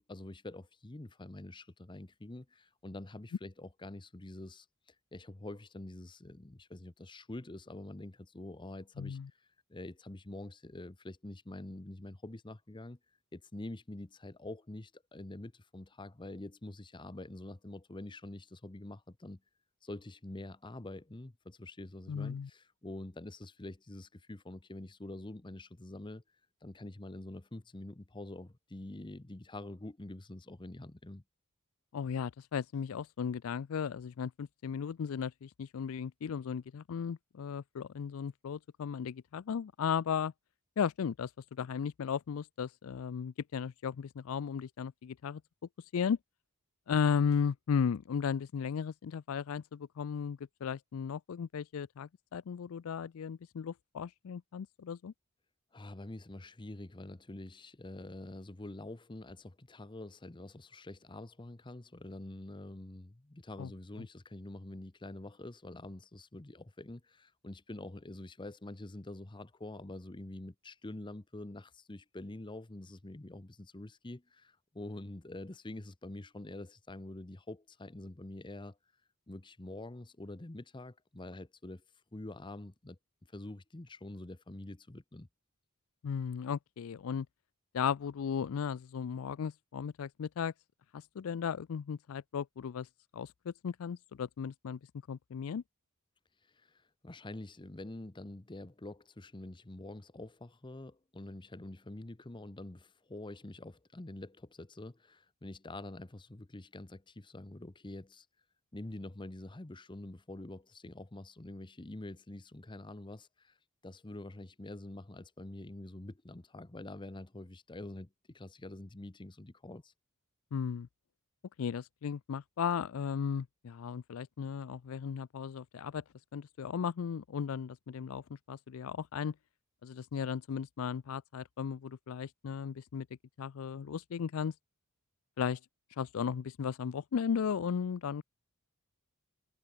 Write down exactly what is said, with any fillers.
Also, ich werde auf jeden Fall meine Schritte reinkriegen und dann habe ich vielleicht auch gar nicht so dieses ja, ich habe häufig dann dieses, ähm ich weiß nicht, ob das Schuld ist, aber man denkt halt so: „Oh, jetzt habe ich Mhm. äh, jetzt habe ich morgens, äh, vielleicht nicht meinen bin ich meinen Hobbys nachgegangen. Jetzt nehme ich mir die Zeit auch nicht in der Mitte vom Tag, weil jetzt muss ich ja arbeiten.“ So nach dem Motto, wenn ich schon nicht das Hobby gemacht habe, dann sollte ich mehr arbeiten, falls du verstehst, was ich meine. Mhm. Und dann ist es vielleicht dieses Gefühl von: „Okay, wenn ich so oder so meine Schritte sammle, dann kann ich mal in so 'ner fünfzehn Minuten Pause auch die die Gitarre guten Gewissens auch in die Hand nehmen.“ Oh ja, das war jetzt nämlich auch so 'n Gedanke. Also, ich meine, fünfzehn Minuten sind natürlich nicht unbedingt viel, um so 'n Gitarren äh, Flow in so 'n Flow zu kommen an der Gitarre. Aber ja, stimmt, das, was du daheim nicht mehr laufen musst, das, ähm, gibt ja natürlich auch 'n bisschen Raum, um dich dann auf die Gitarre zu fokussieren. Ähm, hm, um da 'n bisschen längeres Intervall reinzubekommen, gibt's vielleicht noch irgendwelche Tageszeiten, wo du da dir 'n bisschen Luft vorstellen kannst oder so? Ah, bei mir ist immer schwierig, weil natürlich, äh, sowohl Laufen als auch Gitarre ist halt was, was du schlecht abends machen kannst, weil dann, ähm Gitarre sowieso Okay. nicht, das kann ich nur machen, wenn die Kleine wach ist, weil abends, das würde die aufwecken. Und ich bin auch also, ich weiß, manche sind da so Hardcore, aber so irgendwie mit Stirnlampe nachts durch Berlin laufen, das ist mir irgendwie auch 'n bisschen zu risky. Und, äh, deswegen ist es bei mir schon eher, dass ich sagen würde, die Hauptzeiten sind bei mir eher wirklich morgens oder der Mittag, weil halt so der frühe Abend, da versuche ich den schon so der Familie zu widmen. Mhm, okay. Und da, wo du ne, also so morgens, vormittags, mittags, hast du denn da irgend 'n Zeitblock, wo du was rauskürzen kannst oder zumindest mal 'n bisschen komprimieren? Wahrscheinlich, wenn, dann der Block zwischen wenn ich morgens aufwache und dann mich halt um die Familie kümmere und dann, bevor ich mich auf an den Laptop setze, wenn ich da dann einfach so wirklich ganz aktiv sagen würde: „Okay, jetzt nimm dir noch mal diese halbe Stunde, bevor du überhaupt das Ding aufmachst und irgendwelche E-Mails liest und keine Ahnung was.“ Das würde wahrscheinlich mehr Sinn machen als bei mir irgendwie so mitten am Tag, weil da werden halt häufig da sind halt die Klassiker, da sind die Meetings und die Calls. Mhm. Okay, das klingt machbar. Ähm, ja, und vielleicht, ne, auch während 'ner Pause auf der Arbeit, das könntest du ja auch machen und dann das mit dem Laufen sparst du dir ja auch ein. Also, das sind ja dann zumindest mal 'n paar Zeiträume, wo du vielleicht, ne, 'n bisschen mit der Gitarre loslegen kannst. Vielleicht schaffst du auch noch 'n bisschen was am Wochenende und dann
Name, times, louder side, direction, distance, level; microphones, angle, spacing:
voice 1, 0.0-4.7 5.1-13.0 13.3-19.4 19.8-26.2 26.6-31.2 55.7-78.8 79.3-81.8 82.1-83.0 83.3-85.3 96.5-108.3 108.7-113.6 113.8-119.9, left 2 dB, 20° left, 0.8 m, -46 dB
voice 2, 9.0-9.3 22.1-22.5 31.9-40.3 40.8-45.4 45.9-46.2 46.9-55.1 63.6-63.7 86.0-87.3 87.7-90.5 90.9-92.9 93.1-94.8 95.1-95.6 120.5-120.9 121.6-126.0 126.3-129.3 129.8-133.1 133.4-134.5 135.4-135.6 136.0-138.2, left 7 dB, 65° left, 0.4 m, -35 dB
head